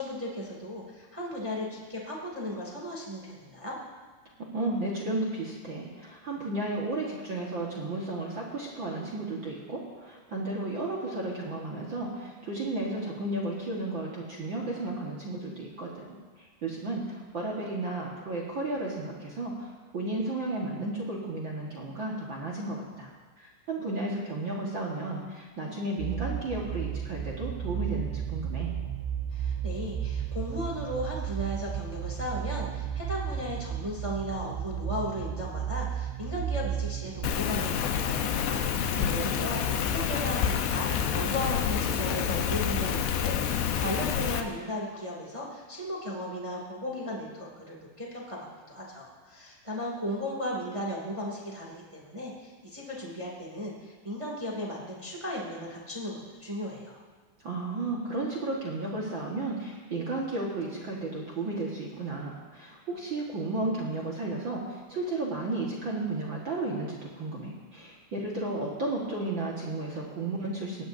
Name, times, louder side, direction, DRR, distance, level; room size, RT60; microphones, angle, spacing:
voice 1, 0.0-3.7 29.3-57.0, equal, 10° right, -3 dB, 1.4 m, -36 dB
voice 2, 4.4-16.0 16.4-19.7 19.9-23.1 23.4-28.7 38.9-39.2 57.4-70.8, right 2 dB, 60° right, -3 dB, 1.2 m, -33 dB
sound 1, 26.0-37.3, right 9 dB, 90° right, 2.9 m, -33 dB
Rain, 37.2-44.4, left 8 dB, 80° left, 3.0 m, -28 dB
22.0 x 17.0 x 2.7 m, 1.5 s
omnidirectional pair, 4.9 m